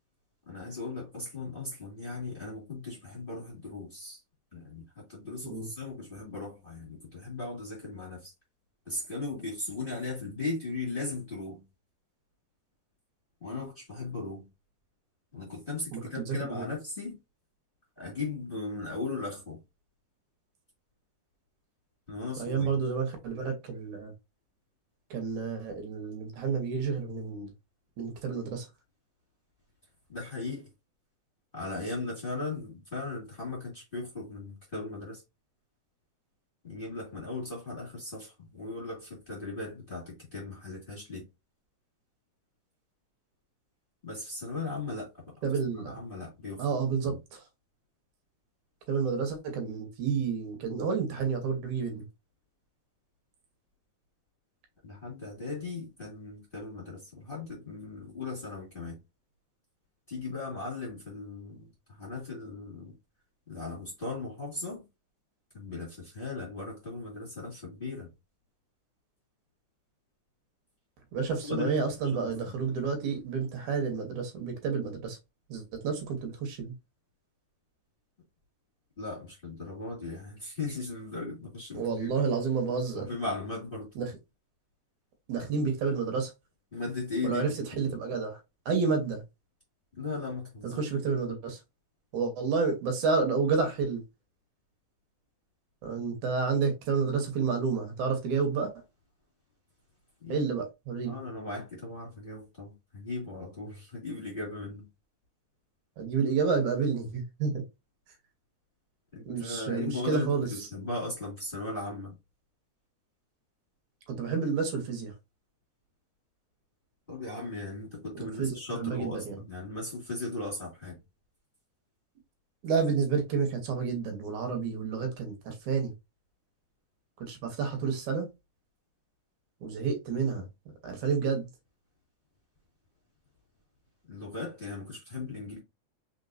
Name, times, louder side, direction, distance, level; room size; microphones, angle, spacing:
voice 1, 0.5-4.2 4.5-8.3 8.9-11.6 13.4-14.5 15.3-17.2 18.0-19.6 22.1-22.7 30.1-30.7 31.5-35.2 36.6-41.2 44.0-45.1 45.7-46.7 47.0-47.2 54.8-59.0 60.1-62.9 63.5-64.8 65.5-68.1 71.4-71.7 72.1-72.2 79.0-82.3 82.9-83.9 86.7-87.6 87.9-88.0 90.0-90.9 100.2-100.5 101.0-104.9 109.1-112.1 117.1-121.0 134.1-135.6, left 3 dB, 20° left, 1.9 m, -37 dB
voice 2, 15.9-16.7 22.4-24.1 25.1-27.5 28.0-28.7 45.4-46.0 46.6-47.4 48.9-52.0 71.1-75.2 75.5-76.7 81.7-83.1 84.0-84.1 85.3-86.3 87.2-89.2 90.6-91.6 92.1-94.0 95.8-98.8 100.3-101.2 106.0-107.6 109.3-110.7 114.1-115.1 118.2-119.4 122.6-125.9 127.2-128.3 129.6-131.5, right 5 dB, 75° right, 2.6 m, -30 dB
4.5 x 4.1 x 2.6 m
omnidirectional pair, 3.5 m